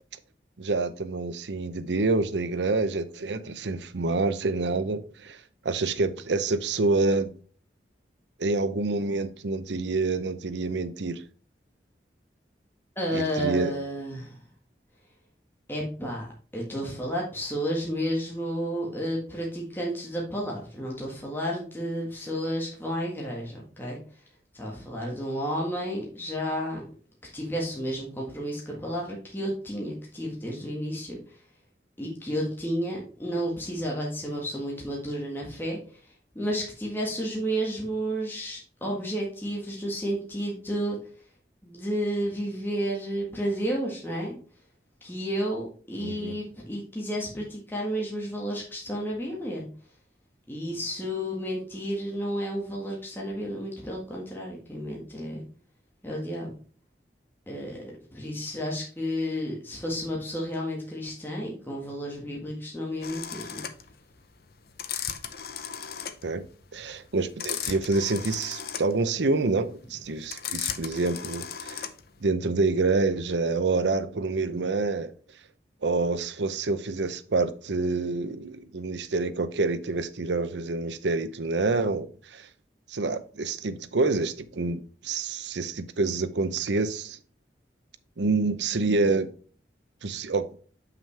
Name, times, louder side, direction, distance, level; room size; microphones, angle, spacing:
voice 1, 0.6-5.4 5.6-7.3 8.4-11.2 13.1-13.7 46.0-46.3 66.2-66.4 66.7-71.8 72.2-75.1 75.8-82.5 82.9-87.2 88.2-89.3 90.0-90.4, right 3 dB, 90° right, 0.7 m, -27 dB
voice 2, 13.0-14.3 15.7-24.0 24.5-26.8 27.3-31.2 32.0-35.8 36.4-41.0 41.6-44.4 45.0-49.7 50.5-55.4 56.0-56.5 57.5-57.8 58.1-63.6, equal, 10° left, 1.7 m, -31 dB
Telephone Dialing, 63.0-72.2, left 8 dB, 60° left, 0.7 m, -36 dB
7.3 x 5.9 x 3.4 m
head